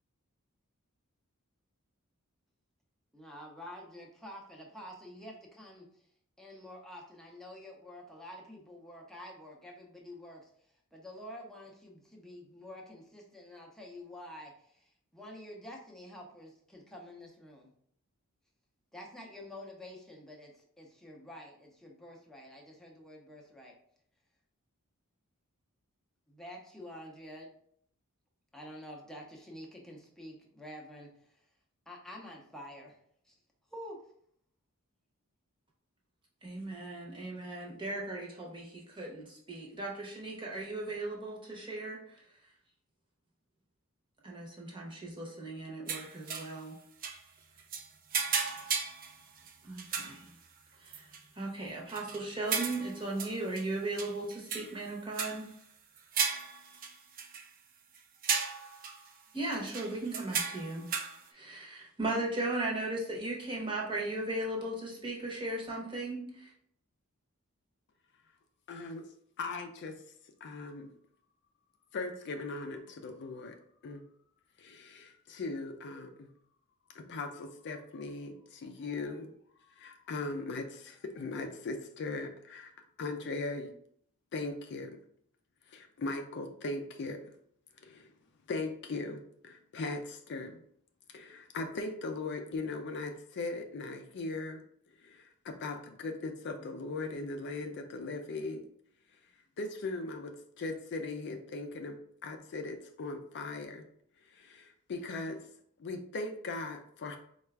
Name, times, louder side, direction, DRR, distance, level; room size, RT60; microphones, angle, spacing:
voice 1, 3.1-5.9 6.4-10.4 10.9-14.5 15.1-17.7 18.9-20.5 20.8-23.7 26.3-27.5 28.5-31.1 31.9-32.9 33.7-34.0, left 1 dB, ahead, -2 dB, 0.6 m, -48 dB
voice 2, 36.4-42.0 44.2-46.7 49.6-50.3 50.8-51.1 51.4-55.5 59.3-60.9 61.3-66.5, right 2 dB, 20° right, -3 dB, 0.9 m, -37 dB
sound 1, 45.9-46.6 47.0-47.2 47.6-49.5 49.8-50.2 50.9-51.2 51.7-53.6 54.0-54.9 55.1-55.4 56.0-57.5 57.9-58.0 58.2-59.1 59.5-61.2, right 6 dB, 40° right, 0.4 m, -35 dB
voice 3, 68.7-69.1 69.4-69.9 70.4-70.9 71.9-73.6 73.8-74.0 74.6-76.3 76.9-79.3 79.8-82.7 83.0-83.7 84.3-85.0 85.7-87.2 87.8-88.1 88.5-90.6 91.1-94.6 95.0-98.7 99.6-103.9 104.3-105.4 105.8-107.2, left 3 dB, 50° left, 5 dB, 0.4 m, -39 dB
4.4 x 2.4 x 3.3 m, 0.66 s
head